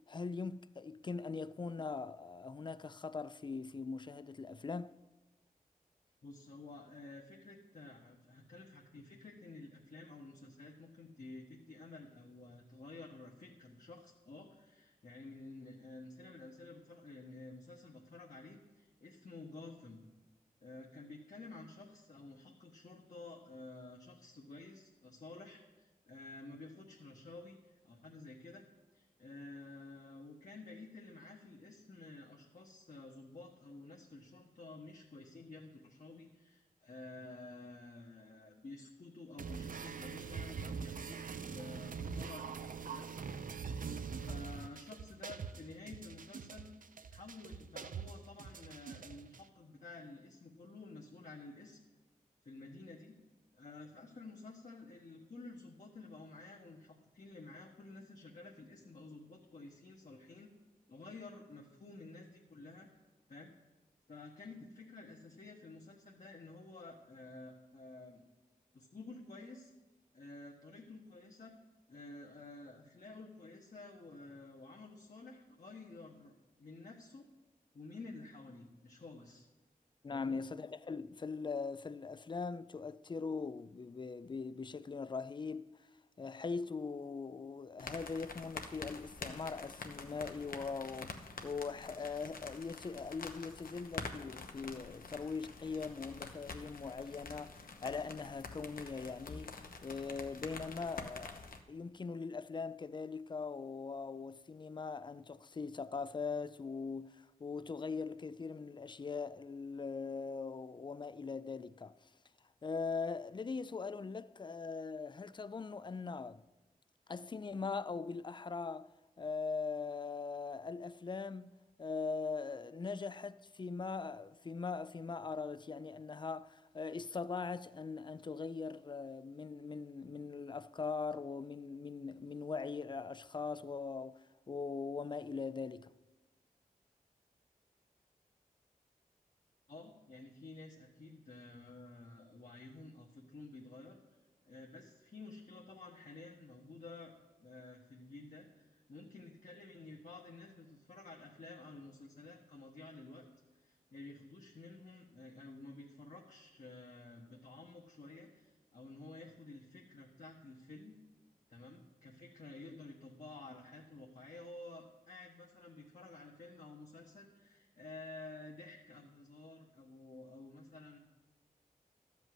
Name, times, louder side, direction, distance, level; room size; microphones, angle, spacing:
voice 1, 0.1-4.9 80.0-85.7 86.2-112.0 112.6-116.4 117.1-118.9 119.2-135.9, left 4 dB, 35° left, 0.4 m, -41 dB
voice 2, 6.2-20.0 20.6-28.7 28.9-43.3 44.3-46.7 47.1-51.8 52.4-53.1 53.5-60.5 60.9-63.0 63.3-63.5 64.1-68.2 68.7-69.7 70.1-71.5 71.9-76.3 76.6-77.2 77.7-79.5 80.1-80.4 139.7-143.9 144.4-153.3 153.6-160.9 161.5-171.0, left 2 dB, 55° left, 1.1 m, -52 dB
sound 1, 39.4-49.4, right 5 dB, 65° right, 0.5 m, -43 dB
sound 2, 87.8-101.6, left 4 dB, 80° left, 0.9 m, -47 dB
12.5 x 5.3 x 7.7 m
wide cardioid pair, 70°, 15 cm